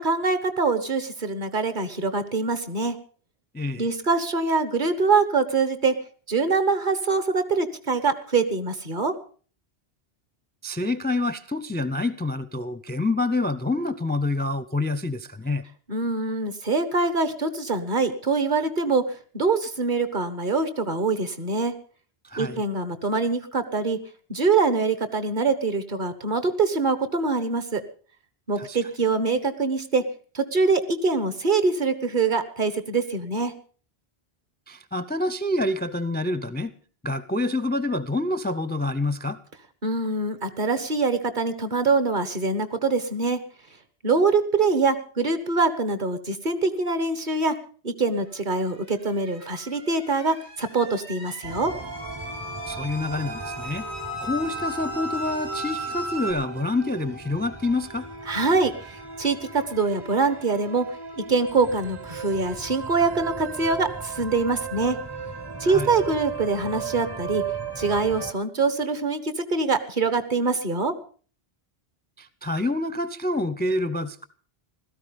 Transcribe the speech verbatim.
考え方を重視する流れが広がっていますね。ええ。ディスカッションやグループワークを通じて柔軟な発想を育てる機会が増えていますよ。正解は一つじゃないとなると、現場ではどんな戸惑いが起こりやすいですかね。うーん、正解が一つじゃないと言われても、どう進めるか迷う人が多いですね。意はい。見がまとまりにくかったり、従来のやり方に慣れている人が戸惑ってしまうこともあります。目確かに。的を明確にして、途中で意見を整理する工夫が大切ですよね。新しいやり方になれるため、学校や職場ではどんなサポートがありますか？うーん、新しいやり方に戸惑うのは自然なことですね。ロールプレイやグループワークなど実践的な練習や意見の違いを受け止めるファシリテーターがサポートしていますよ。そういう流れなんですね。こうしたサポートは地域活動やボランティアでも広がっていますか？はい。地域活動やボランティアでも意見交換の工夫や進行役の活用が進んでいますね。小はい。さいグループで話し合ったり、違いを尊重する雰囲気づくりが広がっていますよ。多様な価値観を受け入れる場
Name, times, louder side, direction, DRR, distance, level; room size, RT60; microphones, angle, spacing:
voice 1, 0.0-2.9 3.8-5.9 6.3-9.1 15.9-21.7 22.4-24.0 24.3-27.8 28.5-30.0 30.3-33.5 39.8-43.4 44.0-47.5 47.8-51.7 58.3-60.8 61.2-65.0 65.6-67.4 67.8-70.9, right 4 dB, 50° right, 12 dB, 1.4 m, -24 dB
voice 2, 3.5-3.8 10.6-15.6 22.2-22.6 28.6-28.8 34.7-36.7 37.0-39.4 52.7-53.9 54.2-58.1 65.6-65.9 72.2-74.3, left 2 dB, 10° left, 14 dB, 0.5 m, -27 dB
sound 1, 48.7-56.3, equal, 80° right, 4.5 m, -36 dB
sound 2, 51.4-68.3, right 5 dB, 25° right, 0.8 m, -36 dB
16.5 x 13.5 x 5.2 m, 0.42 s
omnidirectional pair, 1.1 m